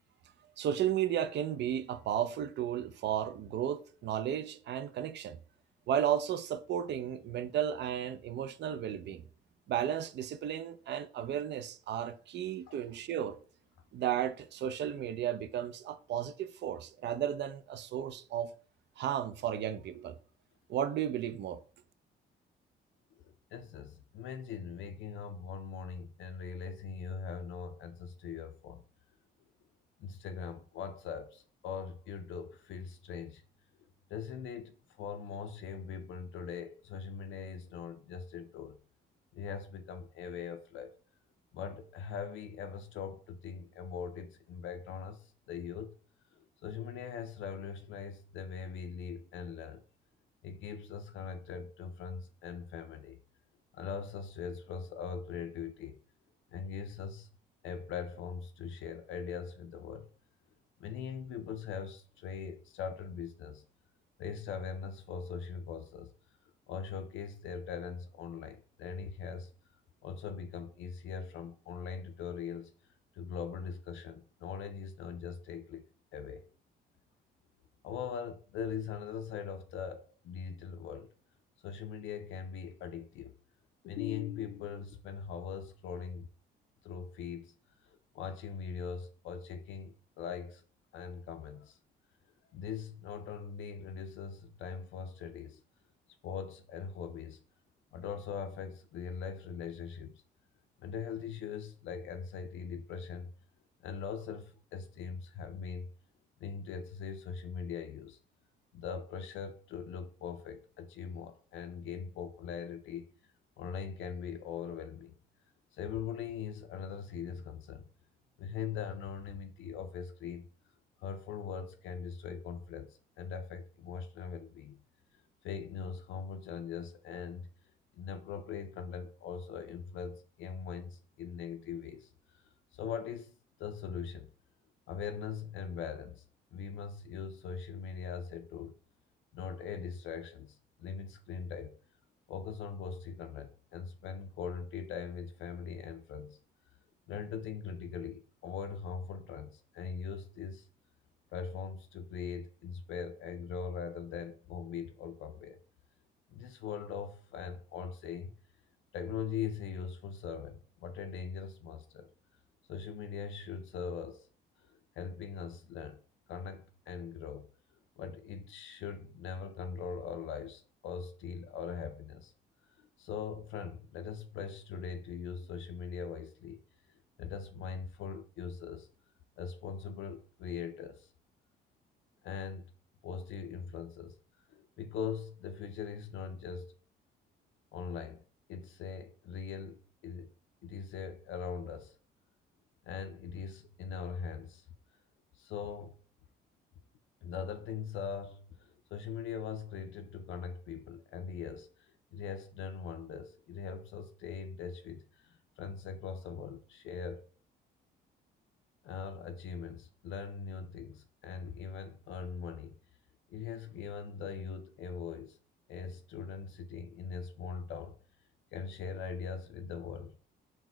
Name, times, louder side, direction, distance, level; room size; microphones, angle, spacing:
voice 1, 0.6-5.4 5.9-9.2 9.7-13.4 13.9-18.5 19.0-20.2 20.7-21.6, right 10 dB, 60° right, 0.4 m, -34 dB
voice 2, 23.2-28.8 30.0-33.4 34.1-38.8 39.3-40.9 41.5-45.9 46.3-49.8 50.4-53.2 53.7-56.0 56.5-57.3 57.6-60.1 60.8-63.6 64.2-66.1 66.7-69.5 70.0-72.7 73.1-75.9 76.1-76.4 77.8-81.1 81.6-83.4 83.8-86.3 86.8-87.5 87.8-90.6 90.9-91.8 92.5-95.6 96.2-97.4 97.9-100.2 100.8-103.3 103.8-105.9 106.4-108.2 108.7-113.1 113.6-115.1 115.7-117.9 118.4-120.4 121.0-124.8 125.4-127.5 128.0-132.4 132.7-133.3 133.6-134.3 134.9-136.2 136.5-138.7 139.3-141.8 142.3-146.4 147.1-150.7 151.3-155.6 156.3-158.3 158.9-162.1 162.7-164.3 164.6-166.0 166.3-167.5 168.0-172.3 172.8-176.6 177.2-178.9 179.4-181.1 182.2-182.7 183.0-184.2 184.5-186.7 187.7-188.2 188.5-190.3 190.6-192.0 192.8-194.6 195.3-196.0 197.2-207.3 208.8-212.8 213.3-215.4 215.7-218.0 218.5-220.1, left 6 dB, 80° left, 0.4 m, -41 dB
4.0 x 2.1 x 4.4 m
cardioid pair, 90°, 20 cm